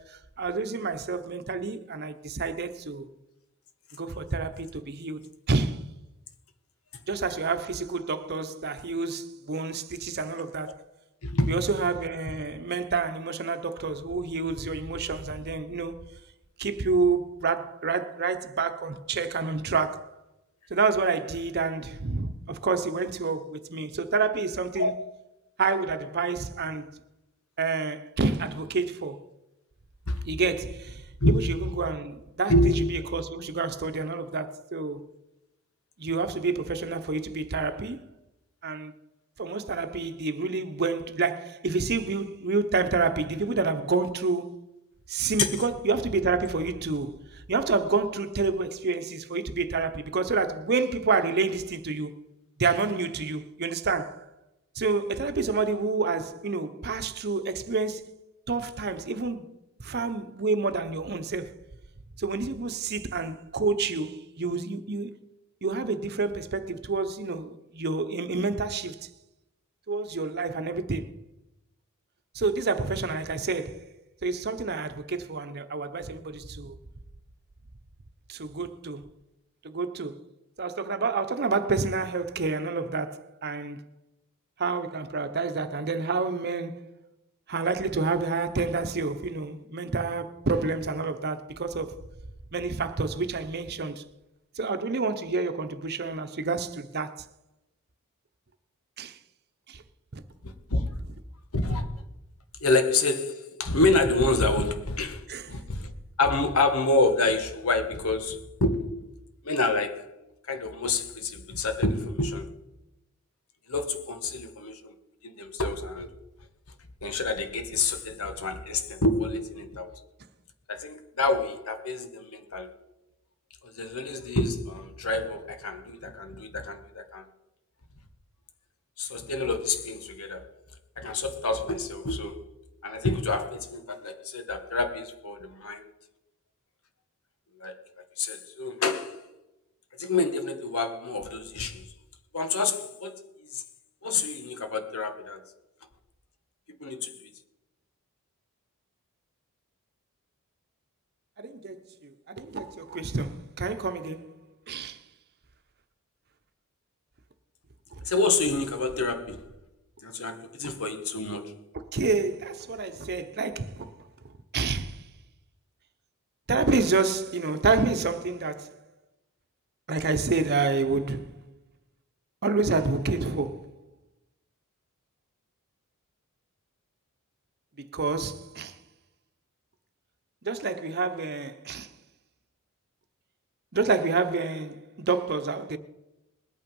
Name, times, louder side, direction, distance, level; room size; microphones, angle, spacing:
voice 1, 0.1-3.1 4.0-5.9 7.1-10.8 11.5-16.0 16.6-20.1 20.7-24.9 25.6-26.9 27.6-29.2 30.2-31.0 31.3-35.0 36.0-38.1 38.6-38.9 39.4-44.6 45.1-52.1 52.6-54.3 54.7-58.1 58.5-59.4 59.8-61.6 62.2-65.1 65.6-69.0 69.9-71.1 72.3-73.9 74.2-76.8 78.3-79.0 79.6-80.2 80.6-83.8 84.6-86.9 87.5-92.0 92.5-94.0 94.6-97.2 99.0-99.2 99.7-99.8 100.1-100.2 105.3-105.5 151.4-154.4 154.7-155.0 161.7-164.0 164.5-165.0 166.5-168.8 169.9-171.3 172.4-173.7 177.8-178.8 180.4-181.9 183.7-185.8, right 4 dB, 50° right, 0.9 m, -28 dB
voice 2, 11.2-11.6 24.8-24.9 30.1-30.2 31.2-31.7 32.5-32.9 45.4-45.5 100.4-100.9 101.5-101.9 102.6-105.9 106.2-109.1 109.4-110.1 110.5-112.5 113.7-114.9 115.2-116.1 117.0-119.9 120.7-122.7 123.6-127.3 129.0-130.5 131.0-132.4 132.8-135.8 137.6-137.8 138.2-139.2 140.0-141.9 142.3-143.2 143.5-143.6 144.0-145.4 146.8-147.1 158.0-159.4 160.0-161.6, left 2 dB, 75° left, 1.6 m, -27 dB
20.5 x 8.8 x 5.4 m
head